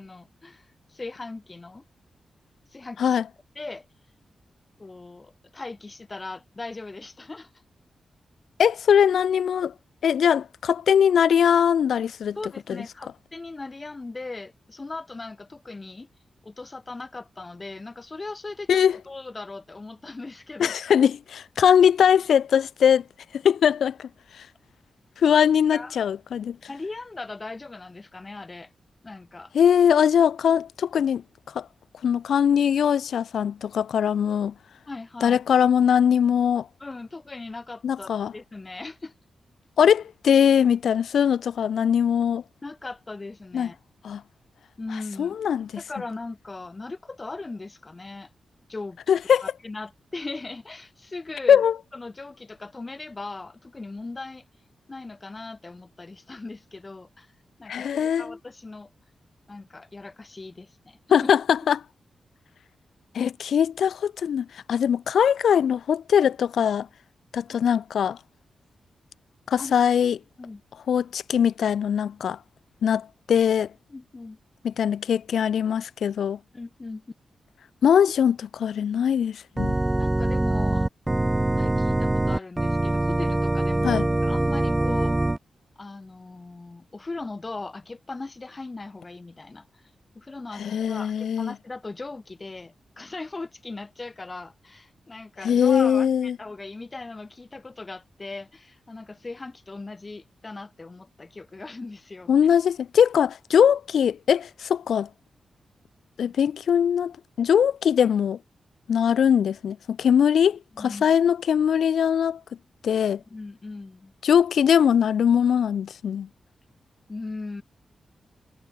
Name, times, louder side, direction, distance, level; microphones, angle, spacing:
voice 1, 0.0-1.8 2.7-3.3 3.6-3.9 4.8-7.5 12.3-16.1 16.4-20.8 25.7-26.0 26.7-28.7 29.0-29.5 34.9-35.4 36.8-39.1 42.6-43.8 44.8-45.4 45.8-48.3 48.7-49.0 49.6-51.7 51.9-54.4 54.9-57.3 57.6-58.9 59.5-61.3 69.6-69.7 70.4-70.6 73.9-74.4 76.5-77.0 80.0-80.9 81.5-85.1 85.8-89.8 90.1-102.3 106.2-106.4 110.8-111.1 113.3-114.1 117.1-117.6, left 3 dB, 25° left, 1.0 m, -38 dB
voice 2, 8.6-9.7 10.0-12.4 18.7-19.0 20.6-23.0 23.4-24.1 25.2-26.6 29.5-31.2 31.5-31.7 32.0-34.5 35.2-36.7 37.8-38.3 39.8-42.4 43.5-43.7 44.0-44.2 45.2-45.7 49.1-49.4 51.5-51.7 57.7-58.3 61.1-61.8 63.1-66.9 67.3-68.2 69.5-70.2 70.9-72.4 72.8-73.7 74.6-76.4 77.8-78.4 78.6-79.8 83.8-84.1 90.6-91.5 95.4-96.4 102.3-105.1 106.2-108.4 108.9-112.4 112.8-113.2 114.2-116.3, left 8 dB, 80° left, 0.5 m, -21 dB
Organ, 79.6-85.4, right 1 dB, 10° right, 1.0 m, -23 dB
wide cardioid pair, 150°, 0 cm